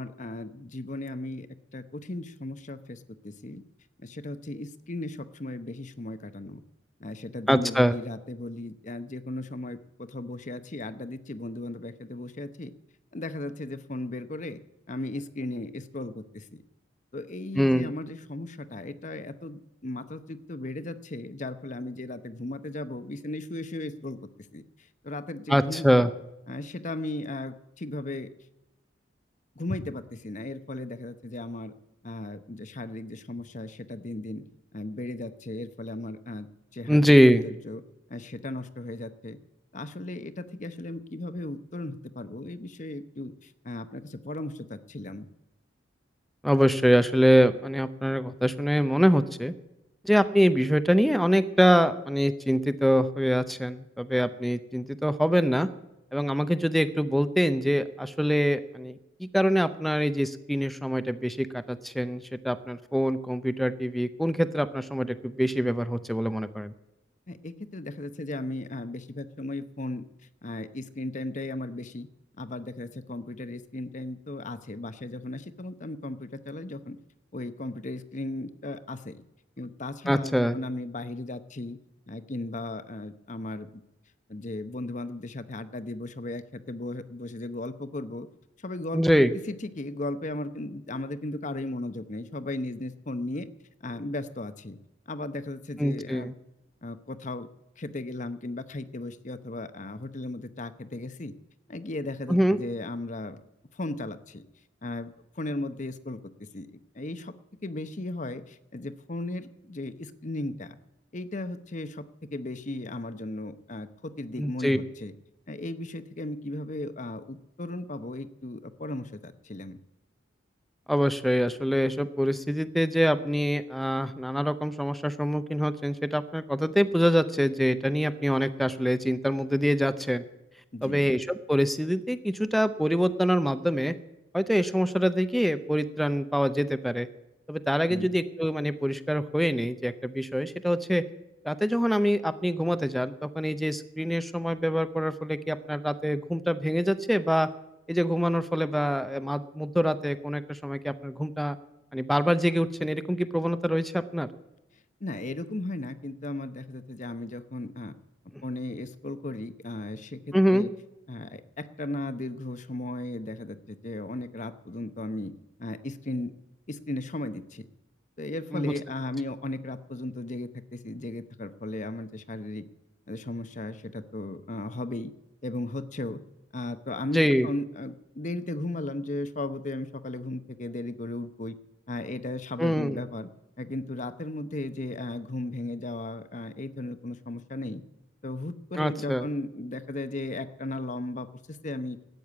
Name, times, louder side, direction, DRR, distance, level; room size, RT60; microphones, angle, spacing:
voice 1, 0.0-1.5 1.7-3.6 4.0-6.6 7.0-12.7 13.1-14.6 14.9-16.6 17.1-24.2 24.5-24.6 25.0-26.1 26.5-28.3 29.6-31.7 32.0-34.4 34.7-37.8 38.1-39.4 39.7-45.3 67.3-70.0 70.4-72.1 72.4-77.0 77.3-79.2 79.6-81.8 82.1-83.7 84.3-88.3 88.6-93.5 93.8-94.8 95.1-96.3 96.8-97.5 97.8-101.3 101.7-103.4 103.7-104.4 104.8-107.3 107.6-110.7 111.1-112.1 112.3-115.1 115.5-119.8 130.7-131.1 137.9-138.1 155.0-157.9 158.4-160.7 161.1-165.3 165.6-166.3 166.7-167.7 168.2-172.6 173.1-175.1 175.4-176.2 176.5-181.6 181.9-183.3 183.6-187.8 188.2-192.0, left 2 dB, 40° left, 12 dB, 0.8 m, -36 dB
voice 2, 7.5-8.0 17.6-17.9 25.5-26.1 36.9-37.4 46.4-49.5 50.0-55.7 56.1-66.7 80.1-80.6 88.9-89.3 95.8-96.3 102.3-102.6 114.4-114.8 120.9-130.2 130.8-133.9 134.3-137.1 137.5-141.0 141.4-147.5 147.9-151.6 151.9-154.3 158.4-158.5 160.3-160.7 168.5-168.7 177.1-177.5 182.6-183.0 188.8-189.2, equal, ahead, 11 dB, 0.6 m, -25 dB
13.5 x 9.2 x 8.3 m, 0.93 s
head